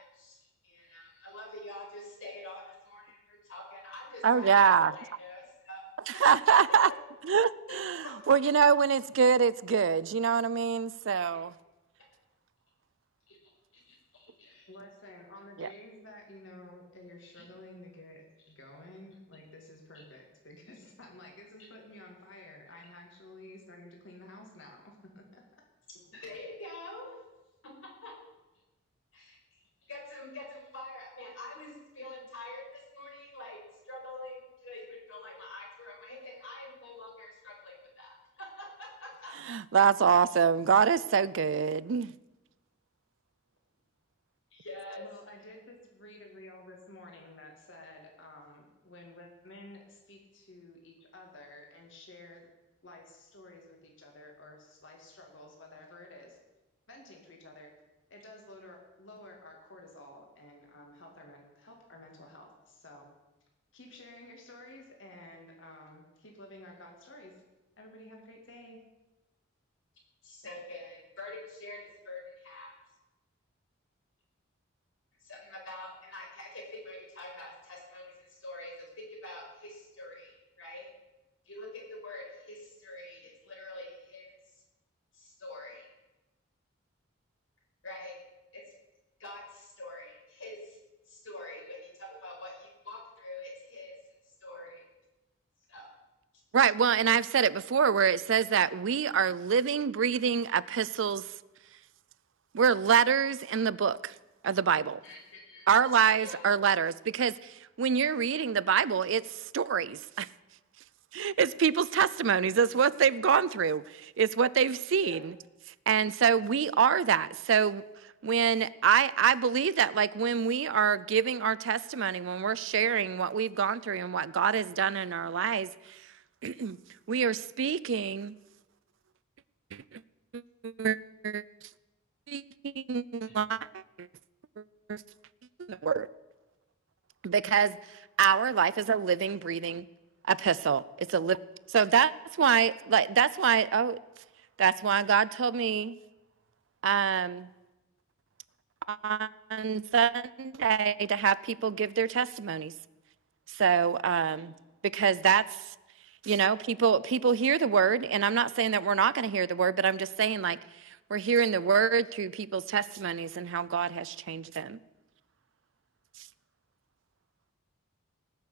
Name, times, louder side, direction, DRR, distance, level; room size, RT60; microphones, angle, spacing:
voice 1, 0.0-5.8 6.1-6.2 7.7-8.1 11.3-11.4 13.3-13.5 13.9-14.7 17.3-17.4 25.9-27.2 27.8-28.1 29.1-29.4 29.9-33.6 33.9-39.3 44.5-45.0 70.2-72.7 75.2-80.9 81.5-84.3 85.1-85.9 87.8-88.2 88.5-88.6 89.2-90.8 91.1-93.9 94.4-94.8 95.7-95.9 105.0-106.4 115.0-115.2 133.3-133.4, left 2 dB, 90° left, -1 dB, 5.5 m, -46 dB
voice 2, 4.2-4.9 6.2-6.9 7.2-11.5 15.6-15.7 39.5-42.1 96.5-101.3 102.5-104.1 104.4-105.0 105.7-107.5 107.8-109.2 109.5-110.3 111.1-115.3 115.9-117.8 118.2-126.0 126.4-126.8 127.1-128.3 129.7-130.0 130.3-131.0 131.2-131.4 132.3-134.1 134.6-134.7 134.9-135.0 135.6-136.1 137.2-137.8 138.2-139.9 140.3-141.4 141.7-142.1 142.4-144.0 144.6-146.0 146.8-147.5 148.9-152.7 153.5-154.5 154.9-155.4 156.2-160.6 161.1-164.8, right 7 dB, 75° right, 19 dB, 0.4 m, -26 dB
voice 3, 14.7-25.4 45.0-52.5 52.8-56.4 56.9-57.7 58.1-63.1 63.7-67.4 67.8-68.8 92.1-92.2, left 1 dB, 70° left, 1 dB, 2.4 m, -51 dB
19.0 x 6.5 x 8.6 m, 1.0 s
head